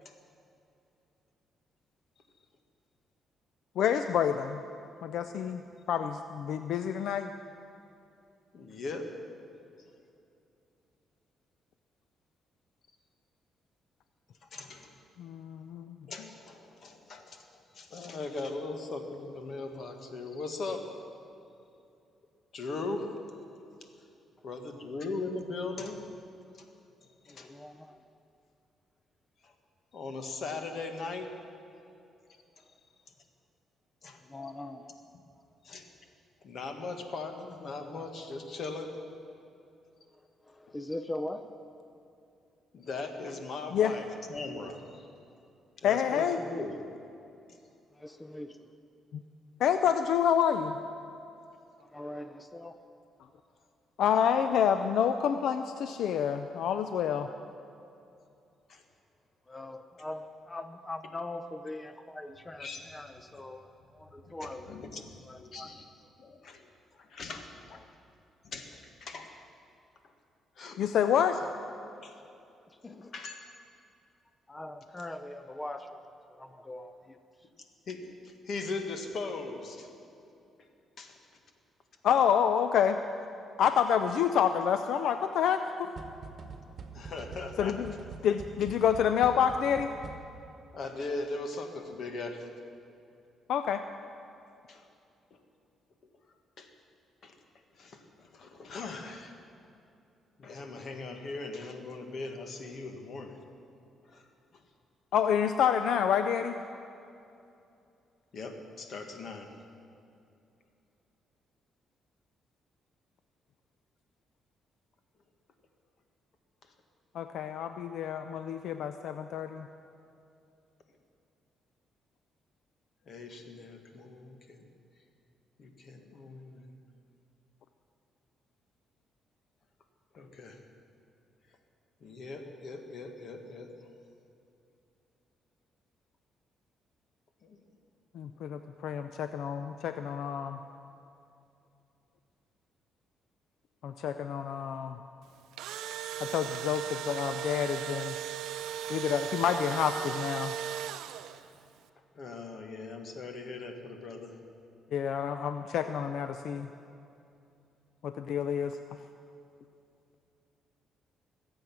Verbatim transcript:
Where is Braylon? I guess he probably busy tonight. Yep. Mm-hmm. I got a little something in the mailbox here. What's up, Drew? Brother Drew in the building? On a Saturday night? What's going on? Not much, partner. Not much. Just chilling. Is this your what? That is my yeah. wife, Tamara. Hey, hey, hey. Nice to meet you. Hey, Brother Drew, how are you? All right, yourself? I have no complaints to share. All is well. Well, I'm, I'm, I'm known for being quite transparent, so on the toilet. You say what? I'm currently in the washroom, so I'm going to go on mute. He, he's indisposed. Oh, oh, okay. I thought that was you talking, Lester. I'm like, what the heck? So did you, did, did you go to the mailbox, Daddy? I did. There was something for Big Ed. Okay. Yeah, I'm going to hang out here and then I'm going to bed. I'll see you in the morning. Oh, and it started now, right, Daddy? Yep, it starts at nine. Okay, I'll be there. I'm going to leave here by seven thirty. Hey, Chanel, come on. You can, you can't move. Okay. Yep, yep, yep, yep, yep. And put up the prayer. I'm checking on, I'm checking on, um, I'm checking on, um, I told you Joseph, but um, Dad is in, either that, he might be in hospice now. Oh, yeah, I'm sorry to hear that for the brother. Yeah, I'm checking on him now to see what the deal is.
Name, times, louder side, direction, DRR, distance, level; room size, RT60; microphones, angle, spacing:
voice 1, 3.8-4.6 5.0-5.6 5.9-7.3 15.2-16.0 43.7-43.9 45.8-46.4 49.1-49.2 49.6-50.8 54.0-57.3 70.8-71.4 82.0-83.0 83.6-85.9 87.6-87.9 88.2-89.9 93.5-93.8 105.1-106.5 117.1-119.7 138.1-140.6 143.8-145.0 146.2-148.1 148.9-150.5 154.9-156.7 158.0-158.8, left 8 dB, 75° left, 9 dB, 0.5 m, -28 dB
voice 2, 8.5-9.0 14.4-15.0 16.1-20.8 22.5-23.2 24.4-26.0 26.5-26.6 27.2-27.5 29.4-29.5 29.9-31.3 34.0-34.2 35.6-35.9 36.4-38.9 42.7-45.1 45.8-46.7 58.7-58.8 62.6-62.8 64.2-65.8 66.2-66.6 66.9-67.6 68.4-69.3 70.5-70.8 71.9-72.2 73.1-73.4 77.9-79.9 80.6-80.7 81.0-81.2 86.9-87.8 90.7-92.5 94.7-94.8 96.6-96.7 97.2-97.3 97.7-99.3 100.4-103.4 104.0-104.3 104.5-104.6 108.3-109.5 116.6-116.7 123.0-124.6 125.6-126.8 130.1-130.6 132.0-133.7 137.4-137.6 152.1-154.3, left 3 dB, 55° left, 5 dB, 1.6 m, -39 dB
voice 3, 27.3-28.0 34.2-34.9 40.1-41.5 46.1-46.7 47.9-48.7 51.8-52.8 59.5-64.9 65.2-65.7 66.6-66.7 67.7-67.9 72.7-73.1 74.5-77.5, left 1 dB, 20° left, 9 dB, 0.6 m, -42 dB
sound 1, 86.0-90.6, right 4 dB, 45° right, 1.3 m, -45 dB
Engine / Drill, 145.3-151.6, right 10 dB, 85° right, 0.5 m, -37 dB
21.0 x 7.9 x 6.0 m, 2.7 s
cardioid pair, 90°, 0 cm